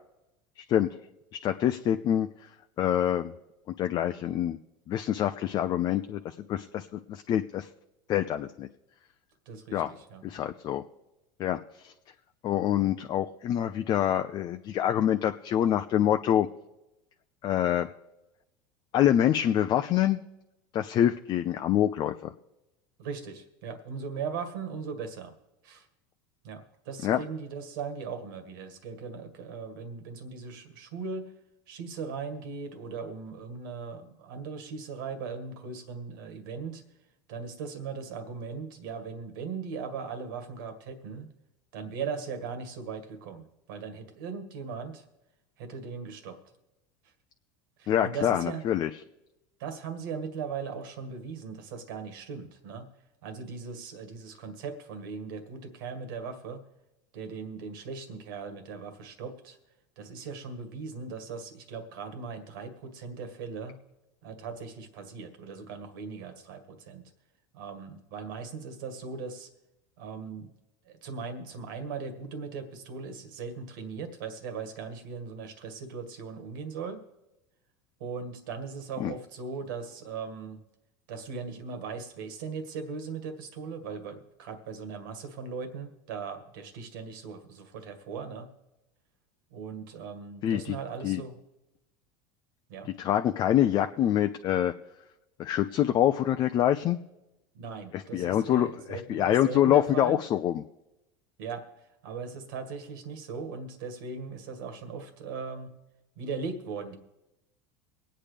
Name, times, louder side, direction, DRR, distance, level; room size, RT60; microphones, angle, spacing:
voice 1, 0.6-1.0 1.4-2.5 2.8-3.3 3.8-4.6 4.9-7.7 8.1-8.7 9.7-9.9 10.2-10.8 11.4-11.9 12.4-16.5 17.4-17.9 18.9-20.2 20.7-22.3 27.0-27.2 47.9-48.9 79.0-79.1 90.4-90.8 91.0-91.2 93.0-94.7 95.4-97.0 97.9-100.6, left 11 dB, 40° left, 7 dB, 0.5 m, -26 dB
voice 2, 9.5-10.2 23.0-25.3 25.6-25.9 26.4-31.3 31.7-36.8 37.3-41.3 41.7-45.0 45.6-46.4 47.8-48.6 49.6-52.9 53.2-56.6 57.1-59.6 60.0-63.8 64.2-67.0 67.5-69.5 70.0-70.5 70.9-77.0 78.0-80.6 81.1-88.5 89.5-91.4 92.7-92.9 97.5-100.2 101.4-105.7 106.2-107.0, right 5 dB, 80° right, 7 dB, 1.9 m, -39 dB
23.5 x 8.8 x 3.4 m, 0.94 s
supercardioid pair, 120°, 11 cm